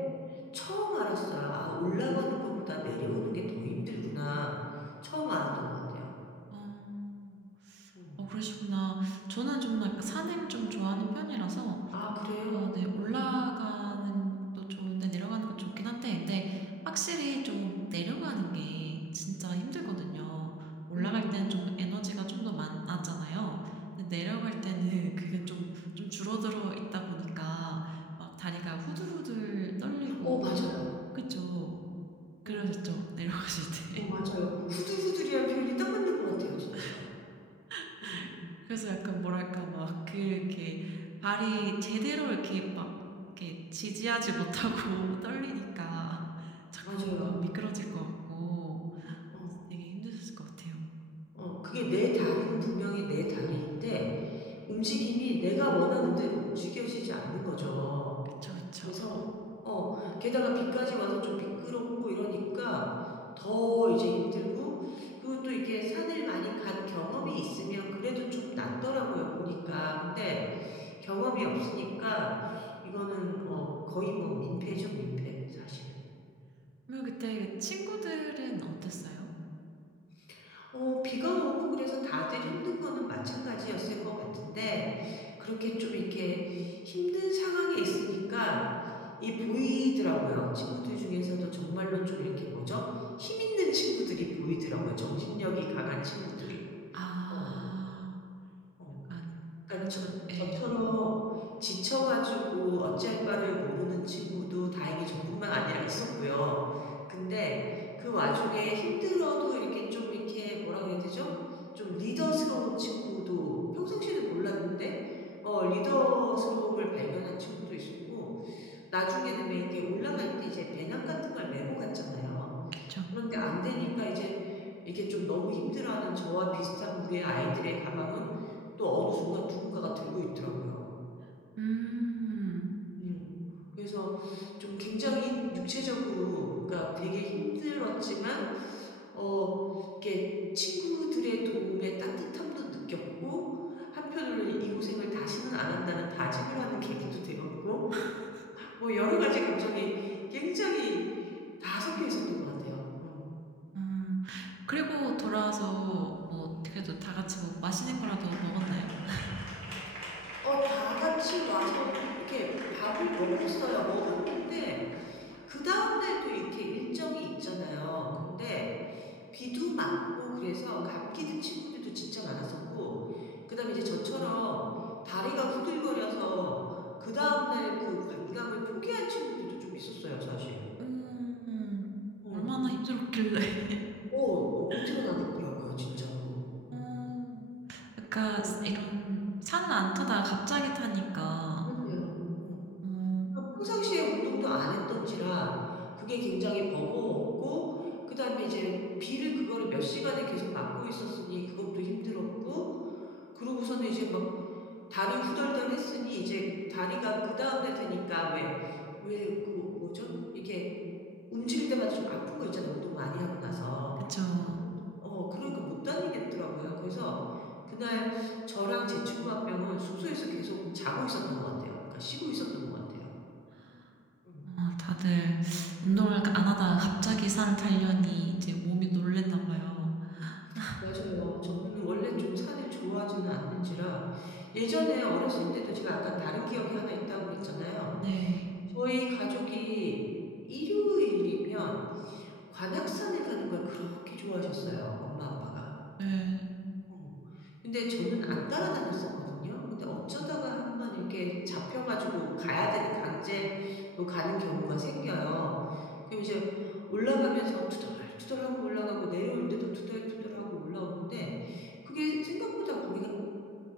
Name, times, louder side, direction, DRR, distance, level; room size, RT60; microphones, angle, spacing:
voice 1, 0.5-6.1 8.0-8.2 11.9-12.6 21.0-21.3 30.1-30.9 31.6-31.7 32.4-32.7 33.9-37.0 38.0-38.3 46.8-47.4 49.3-49.6 51.3-58.2 58.8-59.2 59.6-76.0 80.3-88.6 89.2-92.8 93.2-96.6 97.3-97.5 98.8-99.0 99.7-100.0 100.5-122.5 123.1-130.9 132.9-133.4 133.8-139.5 139.8-140.2 140.5-143.4 143.7-147.8 148.5-153.2 160.4-162.0 162.3-174.6 175.0-180.6 182.2-182.5 184.1-186.9 188.3-188.5 191.6-192.6 193.3-198.7 199.0-202.6 203.1-204.2 204.9-206.4 206.7-210.6 211.3-214.0 214.5-214.6 215.0-223.1 224.2-224.4 230.8-237.9 238.7-240.0 240.5-245.7 246.9-247.1 247.4-263.1, left 1 dB, 50° left, -1 dB, 0.5 m, -33 dB
voice 2, 6.5-7.9 8.2-11.8 12.5-30.6 31.1-31.7 32.5-34.0 36.7-37.1 37.7-38.3 38.7-42.9 43.4-49.2 49.7-50.9 58.4-59.1 76.9-79.3 96.4-96.6 96.9-98.2 99.1-99.4 99.8-100.6 122.6-123.1 131.5-132.7 147.9-148.4 153.7-159.4 180.8-181.9 182.3-183.8 184.7-185.0 186.6-191.6 192.8-193.3 213.6-214.6 223.5-223.9 224.4-230.8 238.0-238.6 245.3-246.5, right 3 dB, 55° right, 4 dB, 0.3 m, -34 dB
sound 1, 156.1-166.2, equal, 30° right, 0.8 m, -45 dB
4.8 x 2.8 x 2.7 m, 2.5 s
head